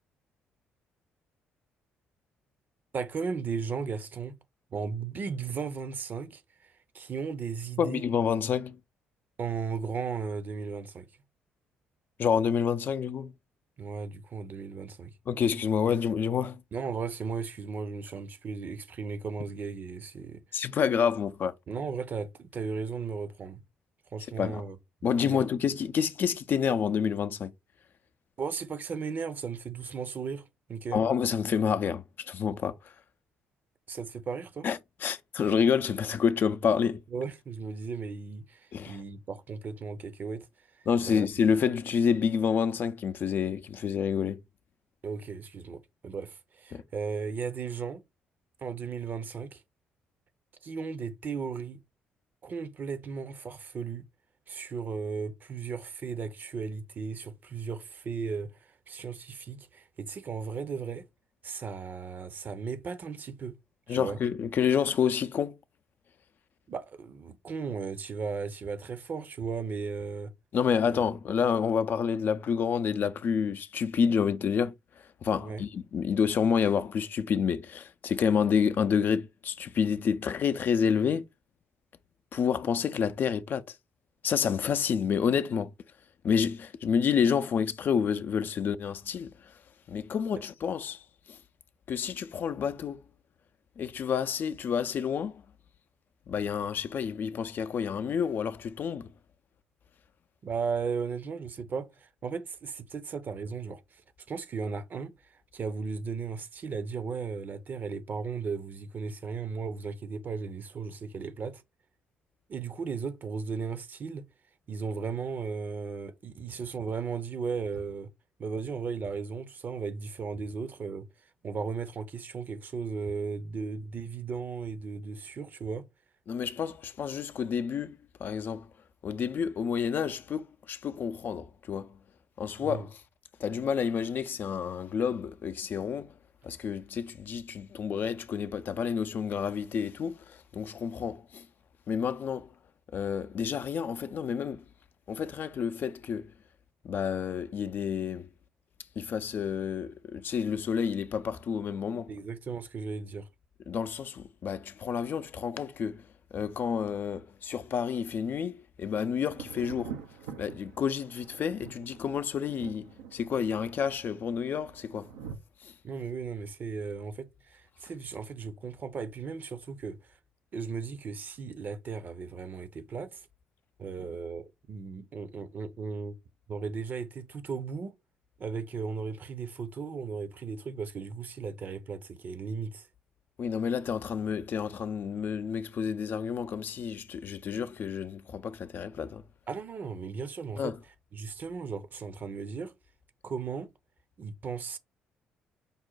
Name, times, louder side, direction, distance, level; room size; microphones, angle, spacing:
voice 1, 2.9-4.4 4.7-8.0 9.4-11.1 13.8-15.1 16.7-20.4 21.7-23.6 24.1-24.8 25.2-25.4 28.4-30.4 30.7-31.0 31.7-31.8 33.9-34.7 37.1-40.5 41.0-41.3 45.0-48.0 48.6-49.6 50.6-51.8 52.4-54.1 54.5-61.1 61.4-63.6 63.9-64.2 66.7-70.3 75.4-75.6 90.3-90.4 100.4-111.6 112.5-114.3 114.7-118.1 118.4-121.1 121.4-125.9 132.6-132.9 152.1-153.3 165.8-170.2 170.5-173.3 173.8-176.2 176.5-177.9 178.4-182.9 189.5-190.7 191.1-192.7 193.2-193.7 194.2-194.8, right 5 dB, 50° right, 0.8 m, -36 dB
voice 2, 7.8-8.8 12.2-13.3 15.3-16.6 20.5-21.5 24.4-24.6 25.0-27.5 30.9-33.0 34.6-37.0 38.7-39.0 40.9-44.4 46.7-46.8 63.9-65.6 70.5-81.3 82.3-83.8 84.2-85.7 86.2-89.6 89.9-91.4 91.9-93.0 93.8-95.4 96.3-99.1 126.3-128.7 129.0-132.0 132.4-133.0 133.4-136.2 136.4-141.5 141.9-142.5 142.9-144.6 145.1-146.3 146.8-148.3 149.0-152.1 153.7-156.1 156.3-160.0 160.4-165.1 165.6-165.7 183.4-189.2 190.6-190.8, left 7 dB, 55° left, 0.5 m, -29 dB
Thunder, 159.2-165.3, right 7 dB, 85° right, 0.6 m, -45 dB
5.4 x 2.2 x 3.9 m
hypercardioid pair, 50°, 4 cm